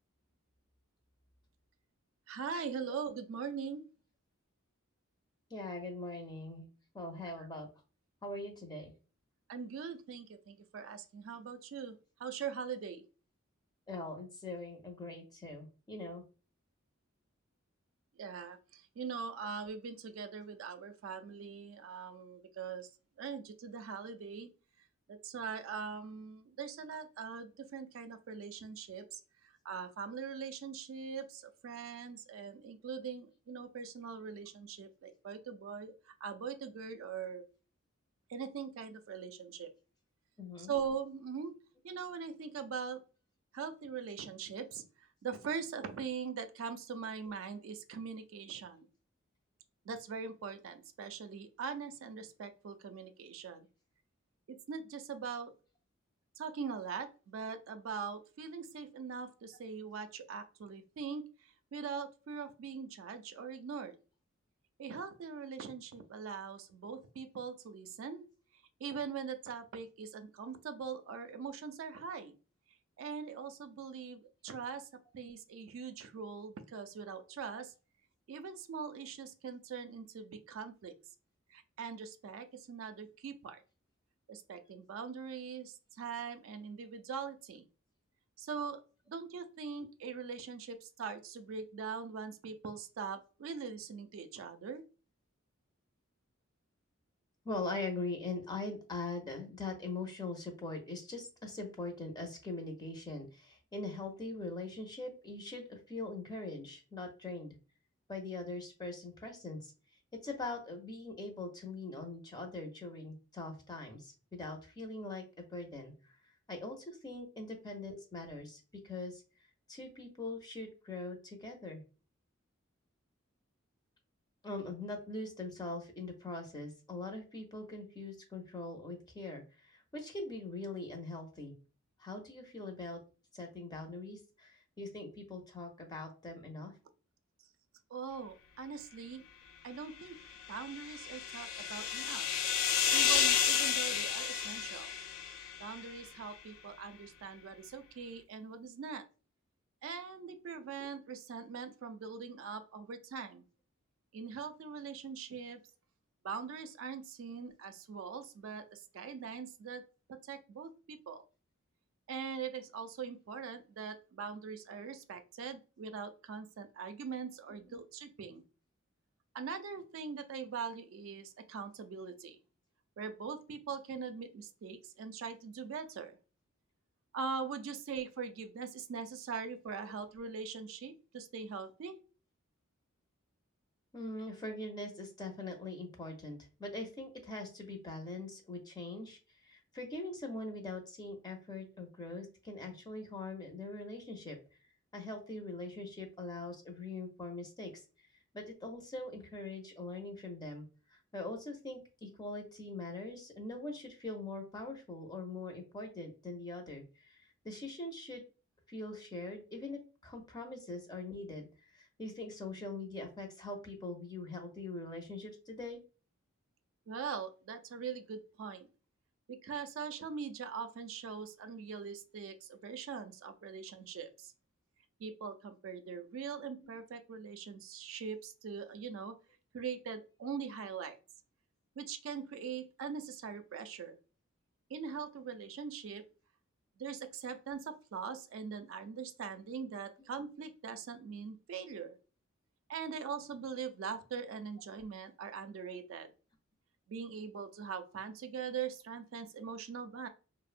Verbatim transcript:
Hi, hello, good morning. Yeah, good morning. Well, how about how are you today? I'm good, thank you. Thank you for asking. How about you? How's your holiday? Well, it's doing a great too. You know, Yeah, you know, uh, we've been together with our family um, because uh, due to the holiday, that's why um, there's a lot uh, different kind of relationships, uh, family relationships, friends, and including you know personal relationship like boy to boy, uh, boy to girl, or anything kind of relationship. hmm So, mhm, you know, when I think about healthy relationships, the first thing that comes to my mind is communication. That's very important, especially honest and respectful communication. It's not just about talking a lot, but about feeling safe enough to say what you actually think without fear of being judged or ignored. A healthy relationship allows both people to listen, even when the topic is uncomfortable or emotions are high. And I also believe trust plays a huge role because without trust, even small issues can turn into big conflicts. And respect is another key part, respecting boundaries, time, and individuality. So, don't you think a relationship starts to break down once people stop really listening to each other? well, I agree, and I'd add that emotional support is just as important as communication. In a healthy relationship, you should feel encouraged, not drained, by the other's person presence. It's about being able to lean on each other during tough times without feeling like a burden. I also think independence matters because two people should grow together, um, not lose themselves in the process. A lot of people confuse control with care, which can be really unhealthy. How do you feel about setting boundaries? Do you think people talk about them enough? Oh, honestly, I don't think boundaries are talked about enough, even, even though they are essential. Boundaries help people understand what is okay and what is not, and they prevent resentment from building up over time. In healthy relationships, boundaries aren't seen as walls but as guidelines that protect both people. And it is also important that boundaries are respected without constant arguments or guilt tripping. Another thing that I value is accountability, where both people can admit mistakes and try to do better. Uh, would you say forgiveness is necessary for a healthy relationship to stay healthy? Mm, forgiveness is definitely important, but I think it has to be balanced with change. Forgiving someone without seeing effort or growth can actually harm the relationship. A healthy relationship allows room for mistakes, but it also encourages learning from them. I also think equality matters. No one should feel more powerful or more important than the other. Decisions should feel shared, even if compromises are needed. Do you think social media affects how people view healthy relationships today? Well, that's a really good point. Because social media often shows unrealistic versions of relationships. People compare their real imperfect relationships to, you know, created only highlights, which can create unnecessary pressure. In a healthy relationship, there's acceptance of flaws and an understanding that conflict doesn't mean failure. And I also believe laughter and enjoyment are underrated. Being able to have fun together strengthens emotional bond.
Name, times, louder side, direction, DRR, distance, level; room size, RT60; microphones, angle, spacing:
voice 1, 2.3-3.8 7.4-7.5 9.5-13.0 18.2-22.9 23.2-24.5 25.1-37.4 38.3-39.7 40.6-41.5 41.8-43.0 43.5-48.9 49.9-53.7 54.5-55.5 56.4-64.0 64.8-68.2 68.8-72.4 73.0-74.9 75.1-77.7 78.3-80.9 81.5-83.6 84.3-87.6 88.4-88.8 89.1-94.8 137.9-139.2 139.6-140.2 140.5-142.3 142.9-144.9 145.6-149.0 149.8-153.4 154.1-155.6 156.2-159.8 160.1-161.2 162.1-168.4 169.3-172.4 173.0-176.2 177.1-182.0 216.9-218.7 219.3-224.3 225.0-229.2 229.5-231.0 231.8-234.0 234.7-236.0 236.8-242.0 242.7-246.1 246.9-250.1, right 6 dB, 80° right, 9 dB, 0.4 m, -42 dB
voice 2, 5.5-6.7 6.9-7.7 8.2-8.9 13.9-16.2 40.4-40.7 97.4-107.6 108.1-109.7 110.1-115.2 115.5-116.2 116.5-119.2 119.7-121.8 124.4-131.5 132.0-133.0 133.3-136.7 167.5-167.7 183.9-189.2 189.5-194.4 194.9-197.7 198.3-200.6 201.1-207.2 207.4-208.2 208.7-211.5 211.7-215.8, left 2 dB, 20° left, 3 dB, 0.5 m, -42 dB
sound 1, 140.3-145.9, left 8 dB, 85° left, 0.4 m, -32 dB
2.7 x 2.0 x 2.4 m, 0.34 s
head